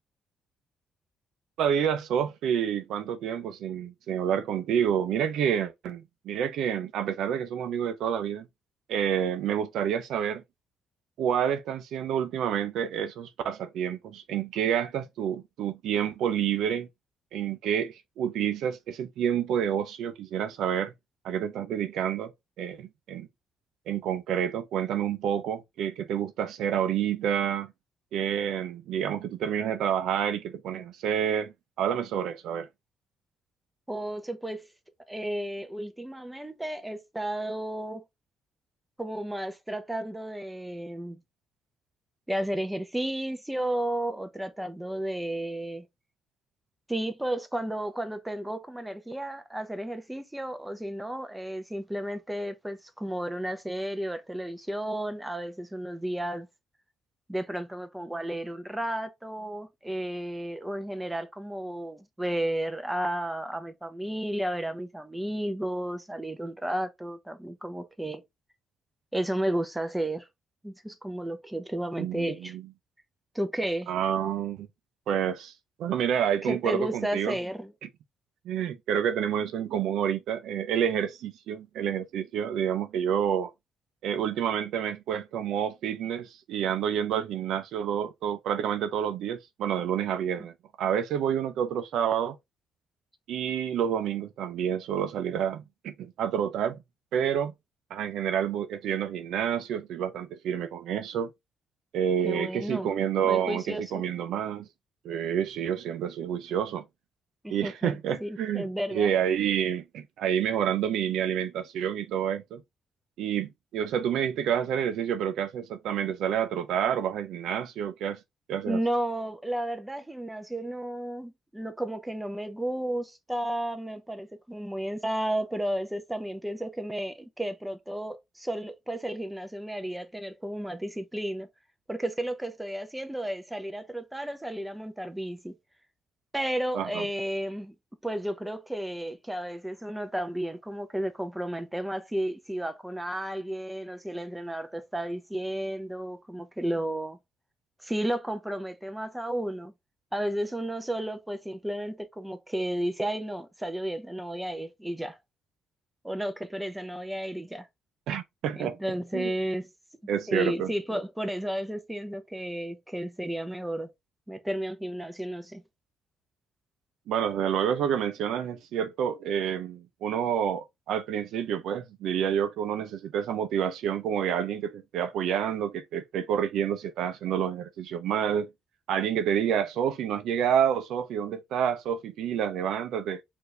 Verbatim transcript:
La vida, Sofi, cuánto tiempo sin, sin hablar contigo. Mira que, mira que a pesar de que somos amigos de toda la vida, eh, me gustaría saber cuáles están siendo últimamente esos pasatiempos, en qué gastas tu, tu tiempo libre, en qué utilizas ese tiempo de ocio. Quisiera saber a qué te estás dedicando eh, en, en concreto. Cuéntame un poco qué, qué te gusta hacer ahorita, que digamos que tú terminas de trabajar y qué te pones a hacer. Háblame sobre eso, a ver. José, pues eh, últimamente he estado como más tratando de, de hacer ejercicio o tratando de, sí, pues cuando, cuando tengo como energía, hacer ejercicio o si no, eh, simplemente pues como ver una serie, ver televisión, a veces unos días de pronto me pongo a leer un rato, eh, o en general como ver a, a mi familia, ver a mis amigos, salir un rato, también como que eso me gusta hacer. Eso es como lo que últimamente he hecho. Mm, ¿Tú qué? ah, pues, bueno, mira, ahí ¿Qué te concuerdo gusta contigo. hacer? Creo que tenemos eso en común ahorita. Eh, el ejercicio, el ejercicio, digamos que yo eh, últimamente me he puesto modo fitness y ando yendo al gimnasio do- to- prácticamente todos los días, bueno, de lunes a viernes, ¿no? A veces voy uno que otro sábado y los domingos también suelo salir a, a trotar, pero ajá, en general voy- estoy yendo al gimnasio, estoy bastante firme con eso. Qué Eh, que sí bueno, muy comiendo, que sí juicioso. comiendo más. Sí, sí, yo siempre soy juicioso. Y, Sí, es y verdad. ahí, ahí mejorando mi, mi alimentación y todo esto. Y, y, o sea, tú me dijiste que vas a hacer ejercicio, pero ¿qué haces exactamente? ¿Sales a trotar o vas al gimnasio? ¿Qué haces? ¿Qué haces? No, la verdad, gimnasio no, no, como que no me gusta, me parece como muy ensado, pero a veces también pienso que me, que de pronto solo, pues el gimnasio me haría tener como más disciplina, porque es que lo que estoy haciendo es salir a trotar o salir a montar bici. Pero Ajá. eh, pues yo creo que, que a veces uno también como que se compromete más si, si va con alguien o si el entrenador te está diciendo, como que lo, sí lo compromete más a uno. A veces uno solo pues simplemente como que dice, ay no, está lloviendo, no voy a ir y ya. O no, qué pereza, no voy a ir y ya. Entonces, Es sí, cierto. sí, por, por eso a veces pienso que, que sería mejor meterme a un gimnasio, no sé. Bueno, desde luego eso que mencionas es cierto. Eh, uno al principio, pues diría yo que uno necesita esa motivación como de alguien que te esté apoyando, que te esté corrigiendo si estás haciendo los ejercicios mal, alguien que te diga, Sofi, no has llegado, Sofi, ¿dónde estás? Sofi, pilas, levántate.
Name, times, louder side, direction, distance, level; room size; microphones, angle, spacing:
voice 1, 1.6-8.5 8.9-10.4 11.2-16.9 17.3-20.9 21.2-22.3 22.6-23.3 23.9-27.7 28.1-32.7 72.0-72.6 73.9-74.7 75.1-75.5 75.8-77.4 78.5-83.5 84.0-90.5 90.8-92.4 93.3-96.8 97.1-97.5 97.9-101.3 101.9-104.7 105.0-106.8 107.5-112.6 113.2-118.2 118.5-118.8 136.7-137.1 158.1-158.8 159.1-159.3 160.1-160.7 167.1-178.5 178.9-183.2, right 9 dB, 80° right, 0.5 m, -28 dB
voice 2, 33.9-34.6 35.1-38.0 39.0-41.2 42.3-45.9 46.9-56.5 57.3-68.2 69.1-70.3 70.6-72.5 73.3-73.9 76.4-77.7 102.2-102.9 103.2-104.0 107.4-109.1 118.6-131.5 131.9-135.6 136.3-137.7 138.0-147.2 147.8-149.7 150.1-155.2 156.0-157.7 158.6-159.7 160.3-163.9 164.3-165.6, right 1 dB, 5° right, 0.8 m, -33 dB
4.4 x 2.7 x 3.2 m
cardioid pair, 90°, 0 cm